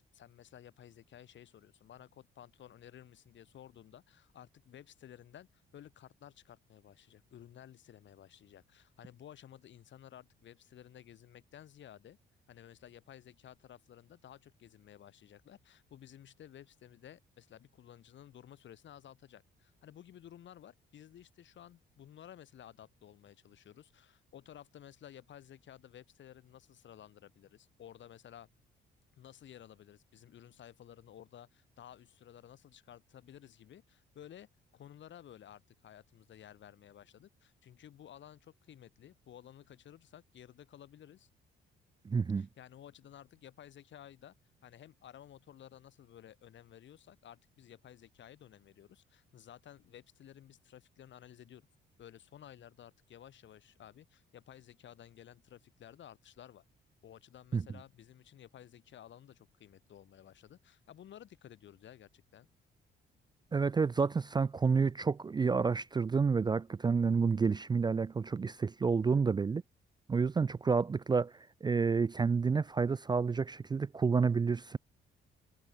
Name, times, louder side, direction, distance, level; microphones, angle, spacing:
voice 1, 0.0-12.2 12.5-28.5 29.2-41.3 42.3-44.3 44.6-51.7 52.0-56.6 57.0-62.5, left 10 dB, 70° left, 7.9 m, -55 dB
voice 2, 42.1-42.5 57.5-57.6 63.5-69.6 70.1-71.3 71.6-74.8, right 5 dB, 20° right, 0.4 m, -29 dB
cardioid pair, 90°, 20 cm